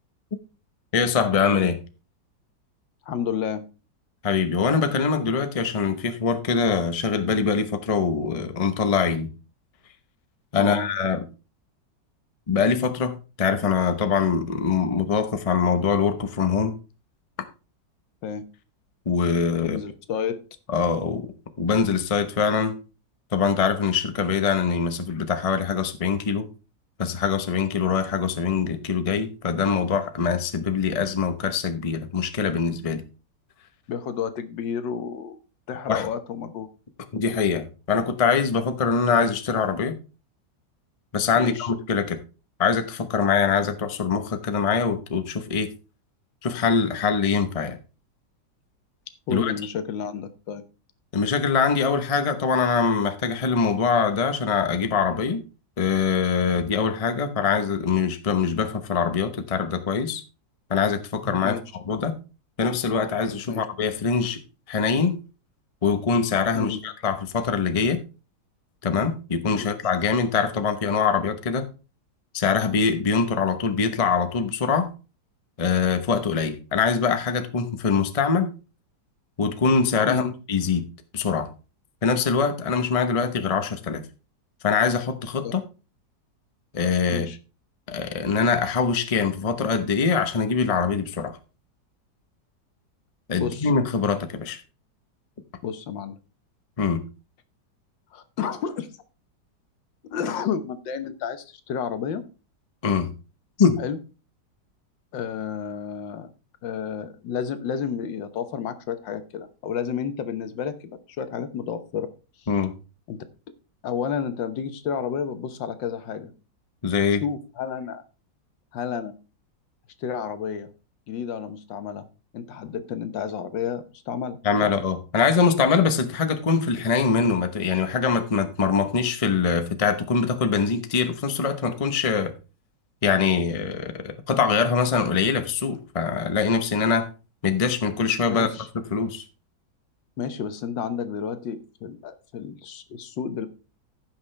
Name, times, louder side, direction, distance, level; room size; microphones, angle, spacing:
voice 1, 0.9-1.8 4.2-9.3 10.5-11.2 12.5-16.7 19.1-19.8 20.7-21.3 21.6-22.7 23.3-26.5 27.0-33.0 35.9-36.1 37.1-40.0 41.1-42.2 42.6-45.7 46.4-47.8 49.3-49.5 51.1-55.4 55.8-60.2 60.7-62.2 62.6-64.4 64.7-65.2 65.8-68.0 68.8-71.7 72.3-74.9 75.6-78.5 79.4-80.9 81.1-81.5 82.0-84.0 84.6-85.6 86.7-87.3 87.9-91.4 93.3-94.6 96.8-97.0 102.8-103.1 103.6-103.8 112.5-112.7 116.8-117.2 124.4-132.3 133.0-137.1 137.4-138.5 138.7-139.2, left 5 dB, 30° left, 0.7 m, -23 dB
voice 2, 3.1-3.6 10.6-10.9 18.2-18.4 19.6-20.4 33.9-35.4 35.7-36.7 41.4-41.7 49.3-50.6 61.4-61.6 63.5-63.6 66.5-66.8 69.5-69.8 80.0-80.3 85.4-85.5 87.1-87.4 93.4-93.7 95.6-96.1 98.1-98.9 100.0-102.2 103.8-104.0 105.1-106.3 106.6-112.1 113.1-113.2 113.8-116.3 117.2-118.0 118.7-119.1 120.0-120.7 121.1-122.0 122.3-124.7 138.3-138.7 140.2-143.5, left 7 dB, 85° left, 1.7 m, -31 dB
15.5 x 6.0 x 3.3 m
omnidirectional pair, 2.0 m